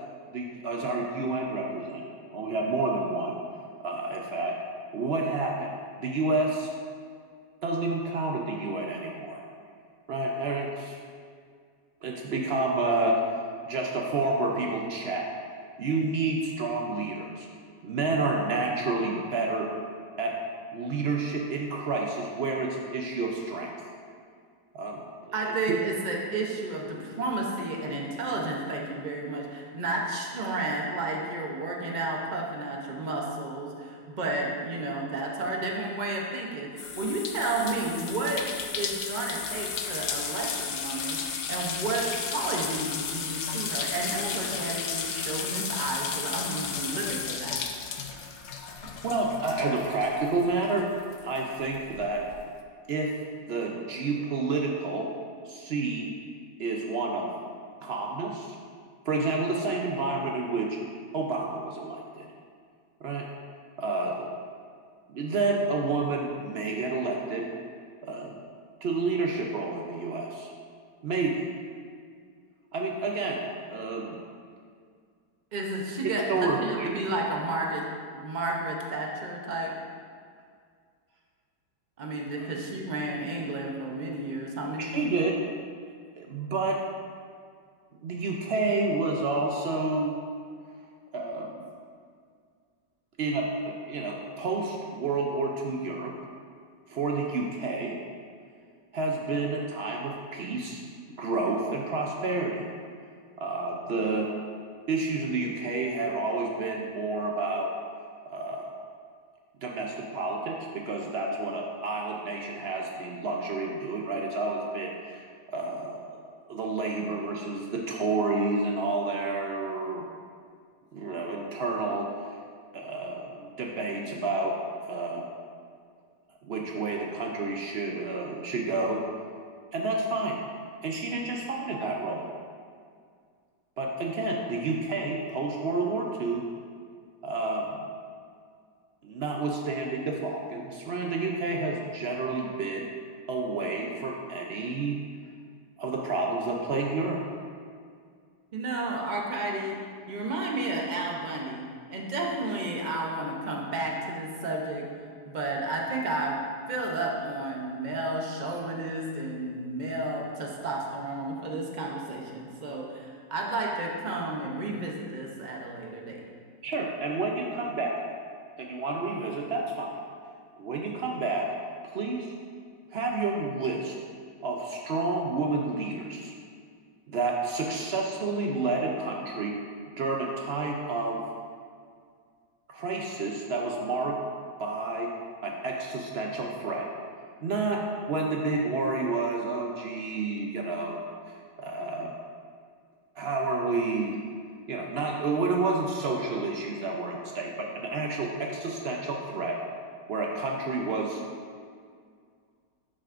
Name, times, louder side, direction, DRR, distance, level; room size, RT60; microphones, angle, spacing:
voice 1, 0.3-2.0 2.3-3.4 3.8-4.6 4.9-6.7 7.6-9.4 10.1-11.0 12.0-13.2 13.7-15.3 15.8-17.5 17.8-19.7 20.2-20.4 20.7-23.7 24.7-25.0 25.4-25.8 49.0-50.9 51.2-52.3 52.9-53.2 53.5-55.1 55.5-56.1 56.6-57.3 57.8-58.6 59.1-60.8 61.1-62.3 63.0-63.3 63.8-64.3 65.1-67.5 68.0-68.3 68.8-70.5 71.0-71.5 72.7-74.2 76.0-76.9 82.4-82.5 84.8-85.4 86.1-86.8 88.0-90.1 91.1-91.7 93.2-96.2 96.9-98.0 98.9-100.8 101.2-102.6 103.4-104.3 104.9-107.7 108.3-108.7 109.6-115.2 115.5-116.2 116.5-120.1 120.9-122.1 122.7-125.3 126.5-129.0 129.7-130.4 130.8-132.3 133.8-136.4 137.2-137.8 139.0-142.9 143.3-145.0 145.8-147.2 166.6-168.0 168.6-170.0 170.6-171.5 171.9-172.3 172.9-173.9 174.4-176.3 177.1-179.6 180.0-181.2 182.7-184.2 184.6-185.1 185.4-186.9 187.4-191.0 191.6-192.1 193.2-194.2 194.7-199.6 200.1-201.2, right 3 dB, 90° right, 0 dB, 0.5 m, -30 dB
voice 2, 25.3-38.5 38.7-47.6 75.5-77.8 78.2-79.7 82.0-85.1 148.5-149.8 150.1-151.6 151.9-154.8 155.3-156.4 156.7-166.2, right 2 dB, 45° right, 0 dB, 0.6 m, -32 dB
sound 1, 36.8-50.8 51.1-52.4, left 6 dB, 85° left, 0.6 m, -34 dB
11.0 x 6.1 x 2.5 m, 2.1 s
omnidirectional pair, 1.9 m